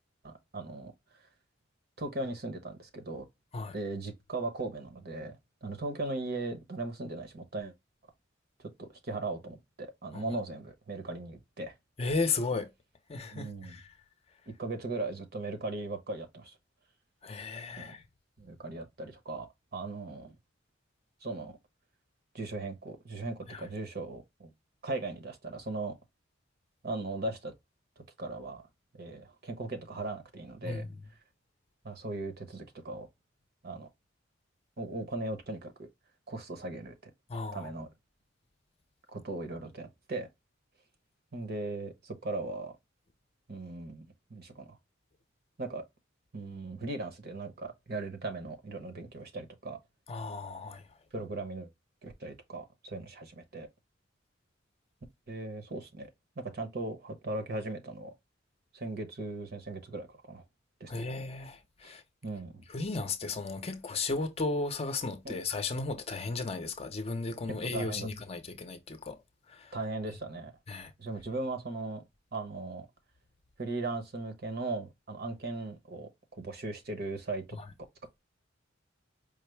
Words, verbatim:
あ、あの、東京に住んでたんですけど、はい。で、実家は神戸なので、あの東京の家、誰も住んでないし、もったいないから。ちょっと引き払おうと思って、あの、物を全部メルカリに売って、ええー、すごい。うん。いっかげつぐらいずっとメルカリばっかりやってました。ええメルカリやったりとか、あの、その、住所変更、住所変更っていうか、住所を海外に出したら、その、あの、出した時からは、えー健康保険とか払わなくていいのー、うで、ん。まあ、そういう手続きとかを、あの、お、お金をとにかくコストを下げるてためあのことをいろいろとやって、んで、そこからは、うーん、何しようかな。なんか、うーん、フリーランスでなんかやれるためのいろんな勉強をしたりとか、あ、ああ、はいはい。プログラミングをしたりとか、そういうのし始めて、で、そうですね。なんかちゃんと働き始めたのは、先月、先々月ぐらいからかな。ですね。ええうん。ー、フリーランスってその結構仕事を探すのっうん。て最初の方って大変じゃないですか。自分でこ結構の営業しに大変だった。行かないといけないっていうか。大変でしたね。ね。でも自分はその、あの、フリーランス向けの、あの案件をこう募集してるサイトはい。とかを使っ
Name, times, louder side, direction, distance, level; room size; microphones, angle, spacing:
voice 1, 0.2-0.9 2.0-3.2 3.7-7.7 8.6-11.7 13.3-13.8 14.6-16.6 17.8-18.0 18.4-20.3 21.2-21.6 22.3-24.5 24.8-25.9 26.8-27.5 28.0-28.6 29.0-30.8 31.8-33.1 33.6-33.9 34.8-35.9 36.3-36.9 37.5-37.9 39.1-40.3 41.3-42.7 43.5-44.6 45.6-45.8 46.3-49.8 51.1-51.7 52.0-53.7 55.3-56.1 56.4-58.1 58.7-60.4 60.8-61.0 61.8-61.9 62.2-62.6 65.2-65.4 67.6-68.1 69.7-70.5 71.0-72.9 73.6-77.6, right 2 dB, 55° right, 1.0 m, -38 dB
voice 2, 12.0-12.7 13.1-13.9 17.2-18.0 23.5-23.6 30.6-30.9 37.3-37.7 50.1-50.8 60.9-62.0 62.7-69.2 69.5-69.7 70.7-70.9 77.6-77.7, left 3 dB, 30° left, 0.6 m, -35 dB
5.0 x 2.1 x 3.2 m
head